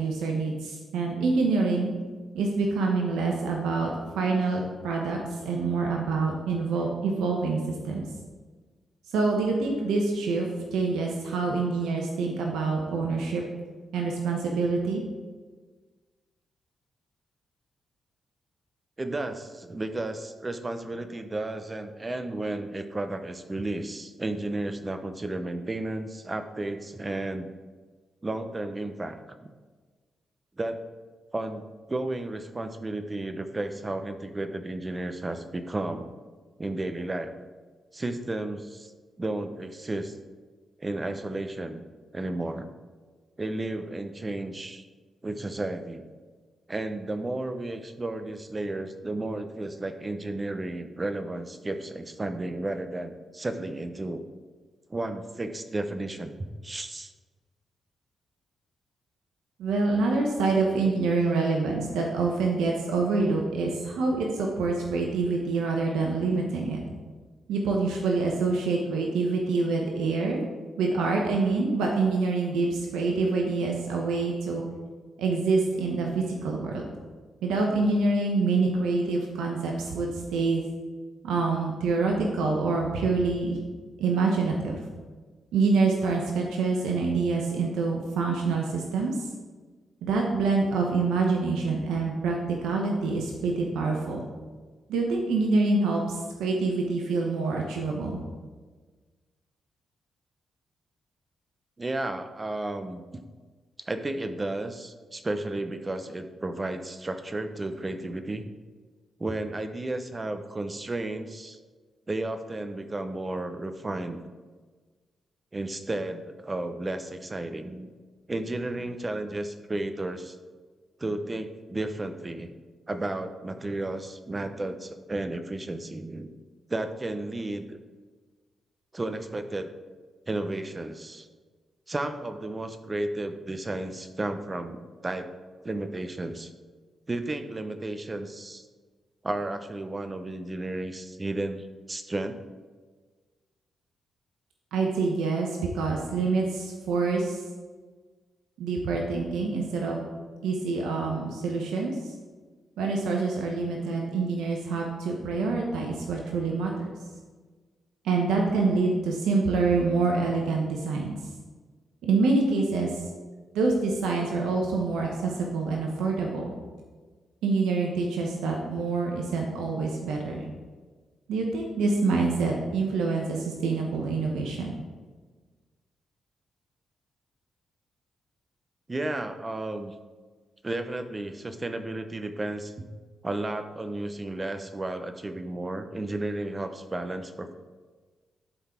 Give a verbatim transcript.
user needs. And engineering is becoming less about final products and more about invol- evolving systems. So, do you think this shift changes how engineers think about ownership and responsibility? It does, because responsibility doesn't end when a product is released. Engineers now consider maintenance, updates, and long-term impact. That ongoing responsibility reflects how integrated engineers has become in daily life. Systems don't exist in isolation anymore. They live and change with society. And the more we explore these layers, the more it feels like engineering relevance keeps expanding rather than settling into one fixed definition. Well, another side of engineering relevance that often gets overlooked is how it supports creativity rather than limiting it. People usually associate creativity with air, with art, I mean, but engineering gives creative ideas a way to exist in the physical world. Without engineering, many creative concepts would stay um, theoretical or purely imaginative. Engineers turn sketches and ideas into functional systems. That blend of imagination and practicality is pretty powerful. Do you think engineering helps creativity feel more achievable? Yeah, um, I think it does, especially because it provides structure to creativity. When ideas have constraints, they often become more refined instead of less exciting. Engineering challenges creators to think differently about materials, methods, and efficiency that can lead to unexpected innovations. Some of the most creative designs come from tight limitations. Do you think limitations are actually one of engineering's hidden strength? I'd say yes, because limits force deeper thinking instead of easy um, solutions. When resources are limited, engineers have to prioritize what truly matters. And that can lead to simpler, more elegant designs. In many cases, those designs are also more accessible and affordable. Engineering teaches that more isn't always better. Do you think this mindset influences sustainable innovation? Yeah, um, definitely. Sustainability depends a lot on using less while achieving more. Engineering helps balance per-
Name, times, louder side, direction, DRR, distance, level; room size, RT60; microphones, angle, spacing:
voice 1, 0.0-1.9 2.3-7.6 7.8-8.1 9.1-13.4 13.9-15.0 59.6-66.8 67.5-70.4 70.8-74.6 75.2-76.8 77.4-80.6 81.2-83.6 84.0-84.8 85.5-89.3 90.0-94.2 94.9-98.2 144.7-147.4 148.6-150.0 150.4-151.9 152.8-156.9 158.0-161.2 162.0-162.9 163.5-166.5 167.4-170.5 171.3-174.7, right 3 dB, 85° right, 0 dB, 1.0 m, -26 dB
voice 2, 19.0-27.5 28.2-29.5 30.6-30.8 31.3-31.6 31.9-36.1 36.6-37.3 37.9-38.9 39.2-40.2 40.8-41.8 42.1-42.7 43.4-44.8 45.2-46.1 46.7-54.2 54.9-57.1 101.8-103.0 103.8-108.5 109.2-111.6 112.1-114.2 115.5-117.9 118.3-120.4 121.0-122.5 122.9-126.3 126.7-127.8 128.9-129.7 130.3-131.3 131.9-135.3 135.6-136.5 137.1-138.6 139.2-142.4 162.7-163.0 178.9-179.9 180.6-182.9 183.2-187.5, right 2 dB, 30° right, 8 dB, 0.8 m, -33 dB
12.0 x 3.9 x 4.4 m, 1.4 s
supercardioid pair, 60°, 0 cm